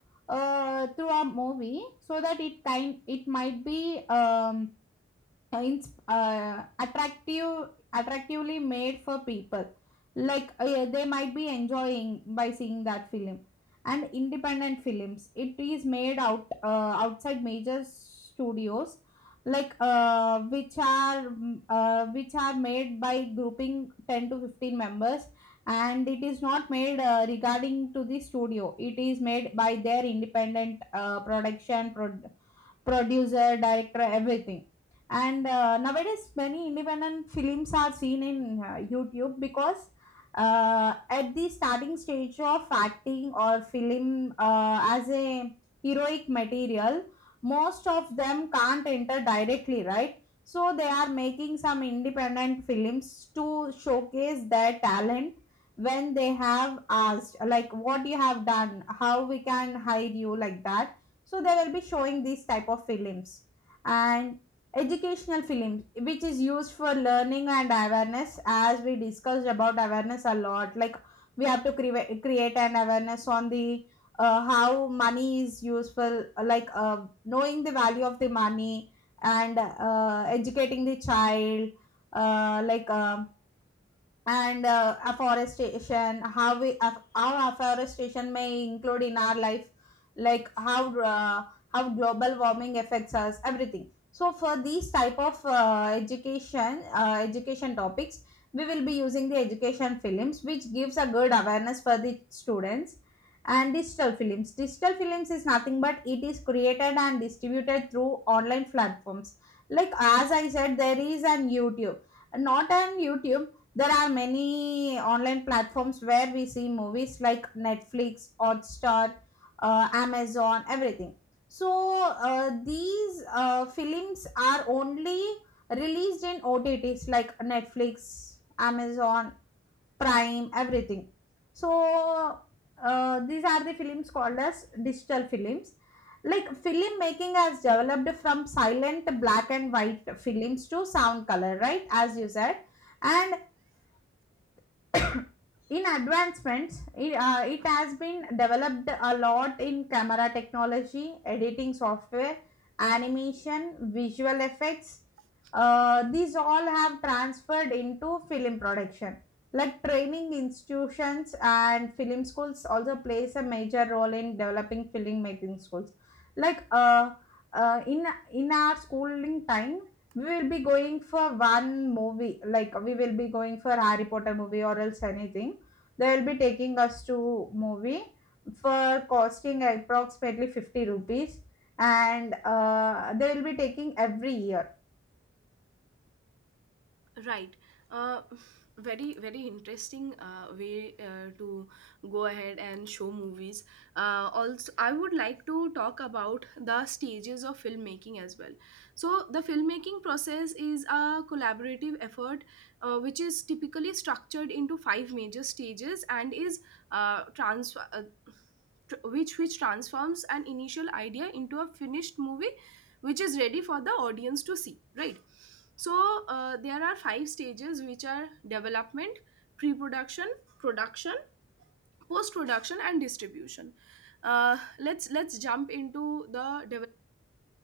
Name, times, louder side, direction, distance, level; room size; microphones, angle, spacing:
voice 1, 0.3-4.7 5.5-5.8 6.1-7.7 7.9-9.6 10.2-13.4 13.8-18.9 19.5-32.3 32.6-34.6 35.1-39.8 40.1-45.5 45.8-47.0 47.4-50.1 50.5-55.3 55.8-60.9 61.3-63.4 63.8-64.3 64.7-70.9 71.4-73.8 74.2-78.8 79.2-81.7 82.1-83.3 84.3-89.6 90.2-91.4 91.7-93.8 94.1-98.1 98.5-102.8 103.4-109.2 109.7-113.5 113.8-118.1 118.4-119.1 119.6-121.1 121.5-125.4 125.7-128.3 128.6-129.3 130.0-131.0 131.6-132.4 132.8-135.6 135.9-142.6 142.8-143.4 144.9-145.2 145.7-152.4 152.8-155.0 155.5-159.1 159.5-165.8 166.4-167.1 167.5-169.8 170.1-175.5 176.0-178.1 178.6-181.3 181.8-184.7, left 3 dB, 15° left, 0.5 m, -28 dB
voice 2, 187.2-187.5 187.9-208.1 208.9-219.2 219.6-221.3 222.1-226.9, right 7 dB, 90° right, 0.4 m, -33 dB
5.7 x 4.1 x 5.7 m
head